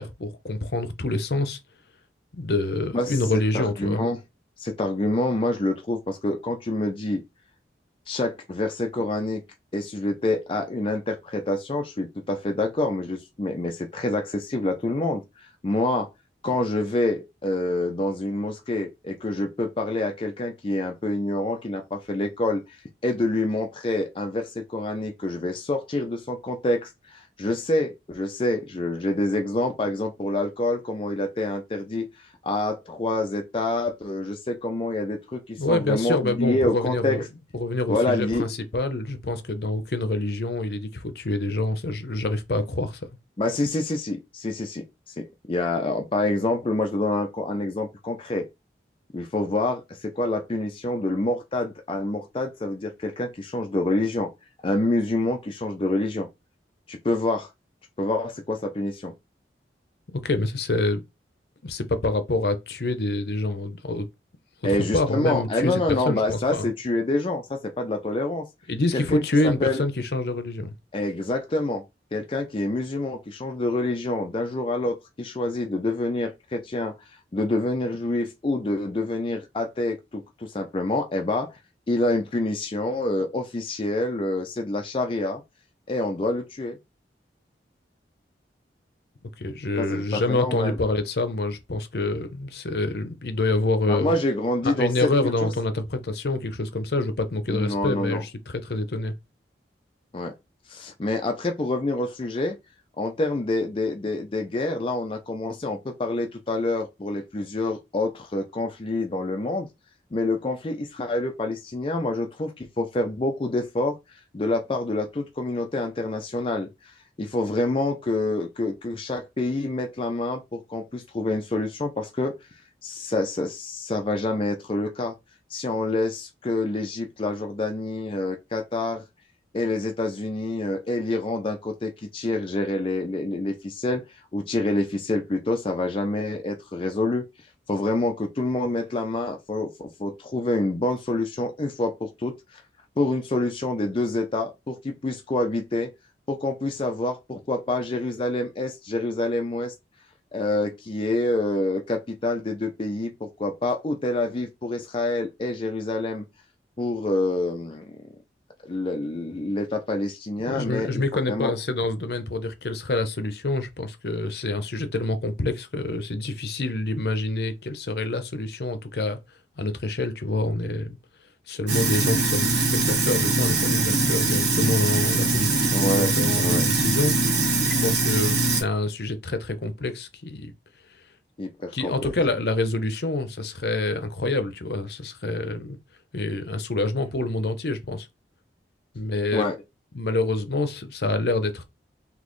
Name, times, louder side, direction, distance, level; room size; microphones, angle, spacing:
voice 1, 0.0-1.6 2.3-4.0 35.6-37.2 37.5-43.0 60.1-61.0 61.6-64.1 64.9-66.7 68.7-70.7 89.4-94.1 94.6-99.1 160.5-169.2 169.6-171.0 171.5-177.1 177.6-180.5 181.7-185.8 186.1-188.1 188.9-189.5 189.9-191.6, left 2 dB, 60° left, 0.7 m, -26 dB
voice 2, 3.5-4.2 4.6-7.2 8.1-9.4 9.7-16.1 16.4-37.2 37.9-38.5 43.4-48.5 49.1-54.3 54.6-56.3 56.9-57.5 58.0-59.1 64.6-68.5 68.9-69.8 70.9-71.8 72.1-81.6 81.9-85.4 85.9-86.8 89.8-90.8 93.9-95.5 97.5-98.2 100.1-100.3 100.7-102.6 103.0-109.7 110.1-122.3 122.8-125.2 125.5-129.0 129.5-137.3 137.7-142.6 143.0-145.9 146.3-149.7 150.3-156.3 156.8-157.9 158.6-161.0 161.3-161.5 175.7-176.7 181.4-182.1 189.3-189.5, left 2 dB, 30° left, 0.4 m, -27 dB
Sink (filling or washing), 171.7-178.6, right 2 dB, 90° right, 1.2 m, -22 dB
4.0 x 2.9 x 3.1 m
head